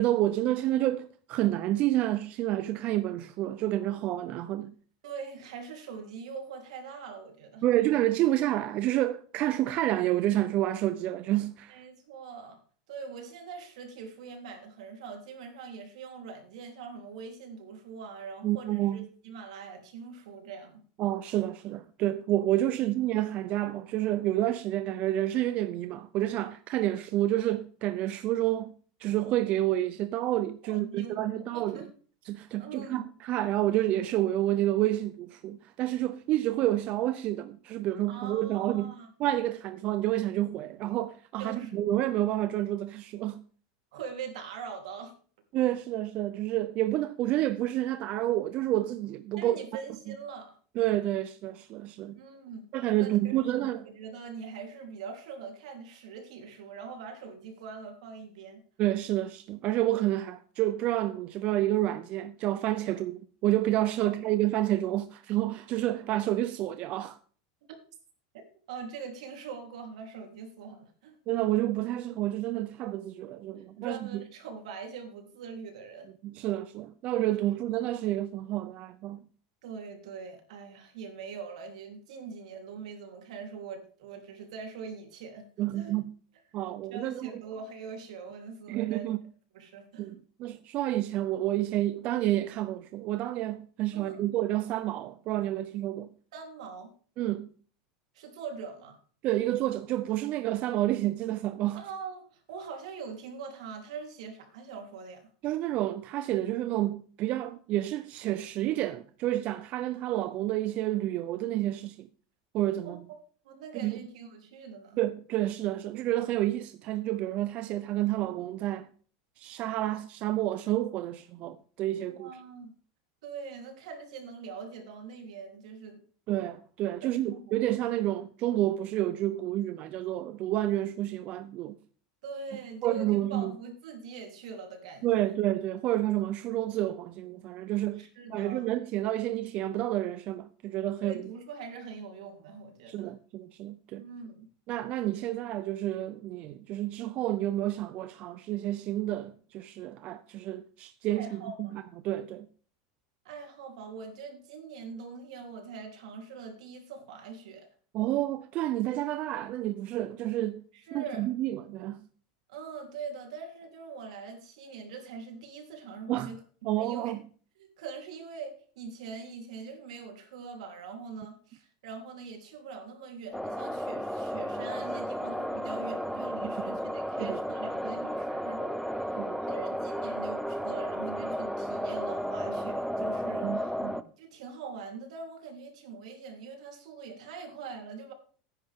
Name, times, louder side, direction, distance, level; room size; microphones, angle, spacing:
voice 1, 0.0-4.7 7.6-11.8 18.4-19.1 21.0-28.7 29.0-31.9 32.3-43.4 45.5-49.6 50.8-52.2 52.7-53.8 58.8-67.2 71.3-74.2 76.2-79.2 85.6-86.1 86.5-87.4 88.7-89.2 90.0-96.1 97.2-97.5 99.2-101.8 105.4-112.1 112.5-113.1 113.8-114.0 115.0-118.9 119.4-122.3 126.3-131.8 132.8-133.5 135.0-141.3 142.9-144.1 144.7-152.5 157.9-160.6 160.9-162.0 166.1-166.3 166.6-167.2 177.2-177.4 179.2-179.4 183.4-184.0, right 14 dB, 40° right, 0.6 m, -29 dB
voice 2, 5.0-7.6 11.7-12.6 12.9-20.8 22.8-22.9 30.6-31.9 32.6-33.1 38.1-39.1 41.4-41.7 43.9-45.1 49.4-50.6 52.1-52.7 53.0-58.6 62.9-63.0 64.0-64.3 68.3-71.2 73.8-76.1 79.6-85.5 85.7-85.9 86.6-86.7 86.9-89.1 89.5-90.1 93.9-94.2 96.3-96.9 98.1-99.0 101.8-105.2 112.8-115.0 122.0-122.7 123.2-126.0 127.0-127.6 132.2-135.3 138.0-138.7 141.0-143.1 144.0-144.5 151.1-151.8 153.3-157.7 160.7-161.3 162.5-166.4 166.8-167.1 167.6-183.7 184.2-188.1, right 5 dB, 80° right, 3.5 m, -43 dB
sound 1, 173.3-184.0, equal, ahead, 0.6 m, -33 dB
14.5 x 10.0 x 3.6 m
supercardioid pair, 140°, 3 cm